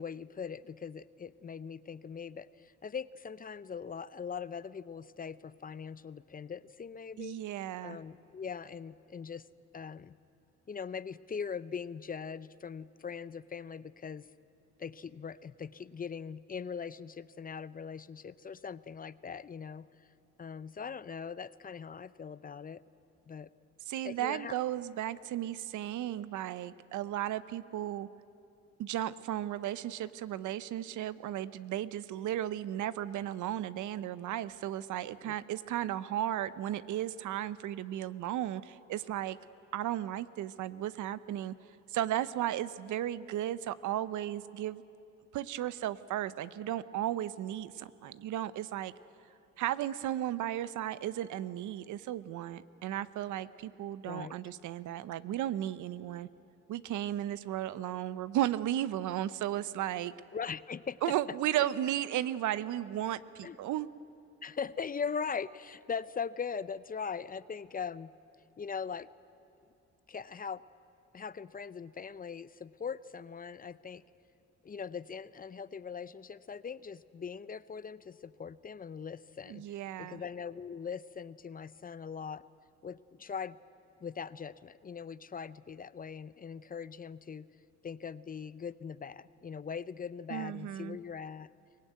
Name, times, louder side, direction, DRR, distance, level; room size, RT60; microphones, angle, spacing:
voice 1, 0.0-7.4 7.8-9.5 9.7-10.2 10.7-14.3 14.8-19.9 20.4-22.8 23.3-23.5 24.0-24.6 35.3-35.4 50.8-50.9 54.0-54.4 60.3-61.2 61.5-61.7 63.4-63.6 64.4-68.1 68.6-69.1 70.1-70.6 71.1-74.0 74.6-79.6 80.0-82.4 82.8-83.6 84.0-87.5 87.8-91.5, left 6 dB, 30° left, 17 dB, 0.5 m, -41 dB
voice 2, 7.2-8.0 23.9-28.1 28.8-39.4 39.7-41.5 41.9-44.8 45.3-48.9 49.6-56.3 56.7-60.1 61.0-63.9 79.5-80.2 90.3-91.0, right 12 dB, 80° right, 15 dB, 0.7 m, -35 dB
23.0 x 18.0 x 9.3 m, 2.7 s
cardioid pair, 90°, 30 cm